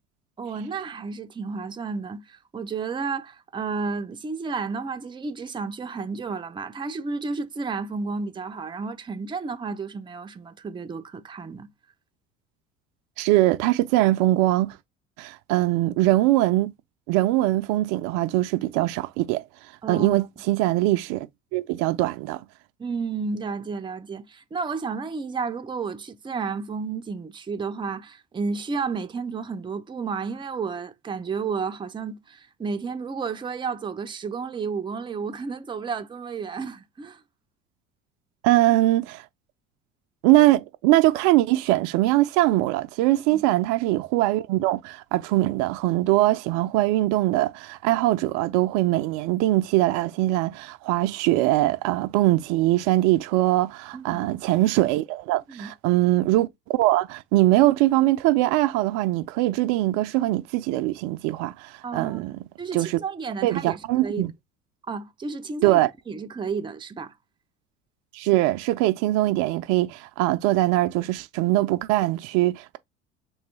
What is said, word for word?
哦，那还是挺划算的。我觉得，呃，新西兰的话，其实一直想去很久了嘛。它是不是就是自然风光比较好，然后城镇的话就是没有什么特别多可看的？是它是自然风光，嗯，人文人文风景的话就是比较少一点，嗯，因为哦，新西兰的历史是比较短的。嗯，了解了解。那我想问一下，如果我去自然风景区的话，嗯，需要每天走很多步吗？因为我感觉我好像每天如果说要走个十公里、五公里，我可能走不了这么远。嗯，那那就看你选什么样的项目了。其实新西兰它是以户外运动而出名的，很多喜欢户外运动的爱好者都会每年定期的来到新西兰滑雪、呃蹦极、山地车、呃潜水等等。嗯嗯，如果你没有这方面特别爱好的话，你可以制定一个适合你自己的旅行计划。哦，嗯，就是轻就是松一点的，会比较它也是可以的。安静。哦，就是轻松一点对。也是可以的，是吧？是是可以轻松一点，也可以啊、坐在那儿就是什么都不干去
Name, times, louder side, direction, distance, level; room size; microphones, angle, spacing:
voice 1, 0.4-11.7 19.8-20.2 22.8-37.2 43.1-43.4 53.9-54.2 55.5-55.7 61.8-64.3 64.9-65.8 66.1-67.1, right 5 dB, 15° right, 0.5 m, -32 dB
voice 2, 13.2-14.8 15.2-16.7 17.1-19.4 19.9-21.3 21.5-22.4 38.4-39.2 40.2-62.4 62.7-63.0 63.4-64.3 65.6-65.9 68.1-72.8, right 17 dB, 60° right, 0.5 m, -22 dB
3.2 x 3.0 x 3.1 m
hypercardioid pair, 65°, 35 cm